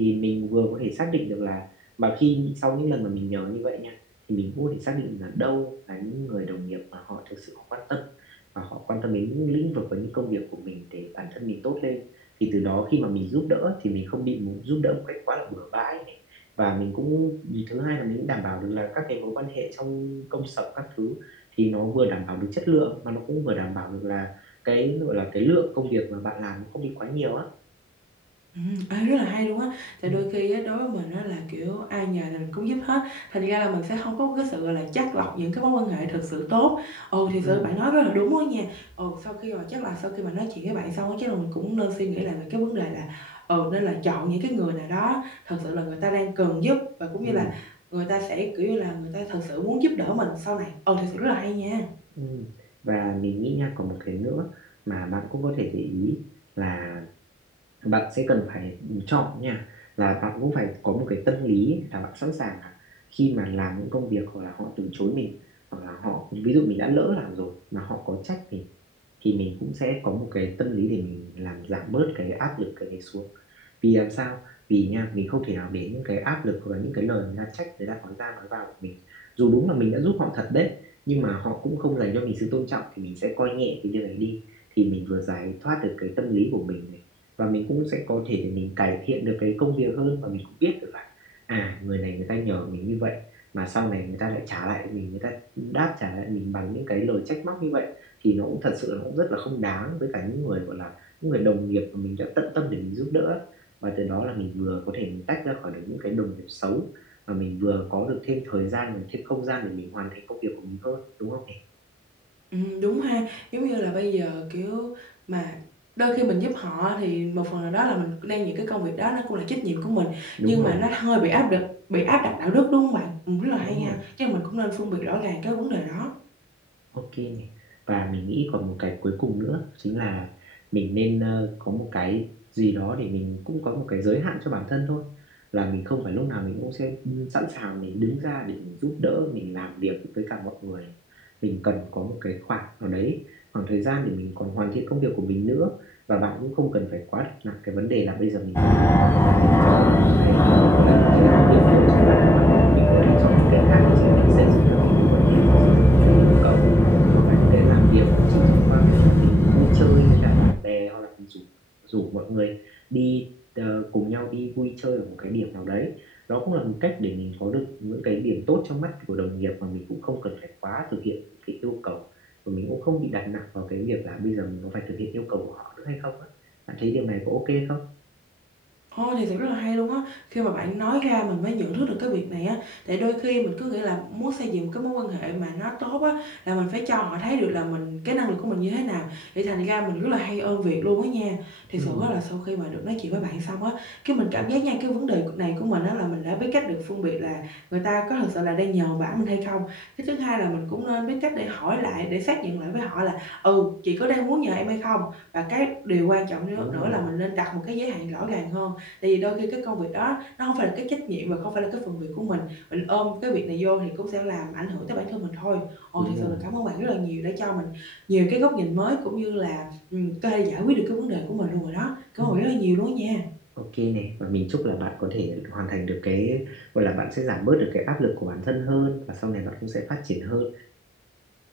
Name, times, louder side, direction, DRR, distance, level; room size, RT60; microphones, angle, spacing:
voice 1, 0.0-1.6 2.0-3.9 4.3-12.0 12.4-16.0 16.3-27.5 30.1-30.3 37.4-37.7 47.2-47.5 52.2-52.5 52.8-56.3 56.6-57.1 57.8-65.3 65.7-68.6 69.2-73.2 73.5-80.8 81.1-87.0 87.4-103.4 103.8-111.6 120.4-120.9 123.6-124.0 126.9-127.5 127.9-132.3 132.5-135.1 135.5-152.5 152.8-161.4 161.8-163.2 163.6-170.3 170.6-171.2 171.6-172.0 172.5-176.2 176.7-177.9 191.8-192.1 206.6-207.0 216.0-216.5 222.2-222.5 223.6-230.6, right 2 dB, 70° right, 5 dB, 0.7 m, -26 dB
voice 2, 28.5-47.6 47.9-51.9 112.5-115.5 116.0-126.1 178.9-215.6 215.9-219.7 219.9-223.2, right 1 dB, 45° right, -1 dB, 2.8 m, -25 dB
Fixed-wing aircraft airplane, 148.6-160.5, equal, 10° left, 0.7 m, -16 dB
7.3 x 5.4 x 5.7 m, 0.42 s
head